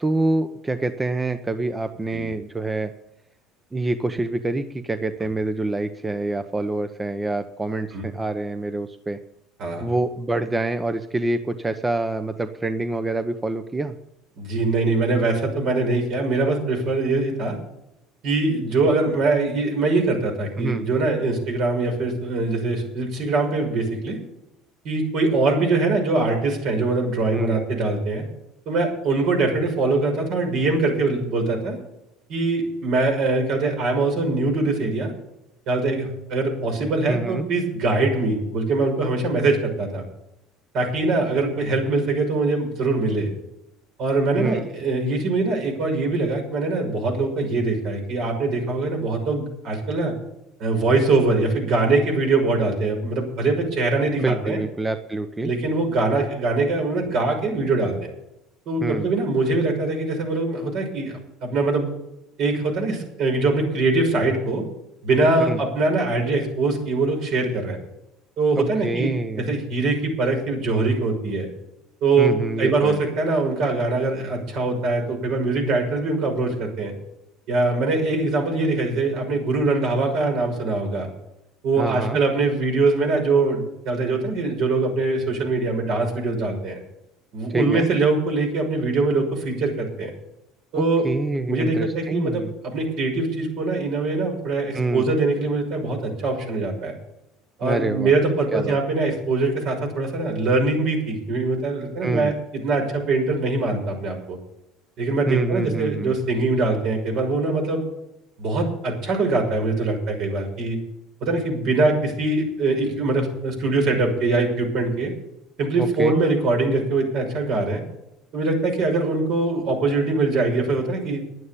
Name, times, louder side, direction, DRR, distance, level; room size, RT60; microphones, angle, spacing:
voice 1, 0.0-2.9 3.7-9.2 9.8-14.0 20.6-20.9 27.3-27.5 37.1-37.5 44.4-44.7 54.2-55.5 58.8-59.1 65.5-65.6 68.6-69.5 72.2-73.0 81.8-82.2 87.5-87.8 90.8-92.5 94.7-95.1 97.6-98.1 98.5-98.8 102.0-102.3 105.3-106.2 115.8-116.2, right 2 dB, 15° right, 9 dB, 0.9 m, -26 dB
voice 2, 14.4-17.6 18.2-24.2 24.8-28.2 28.7-31.8 32.3-35.1 35.7-40.0 40.7-43.3 44.0-50.1 50.6-54.6 55.4-58.1 58.7-61.9 62.4-64.6 65.0-67.8 68.4-71.5 72.0-76.9 77.5-81.1 81.6-86.8 87.3-90.1 90.7-91.0 91.5-92.4 92.7-96.9 97.6-102.3 102.6-104.4 105.0-107.8 108.4-110.8 111.2-115.1 115.6-117.8 118.3-121.2, right 3 dB, 65° right, 2 dB, 6.1 m, -22 dB
11.0 x 9.5 x 8.8 m, 0.83 s
supercardioid pair, 85°, 0 cm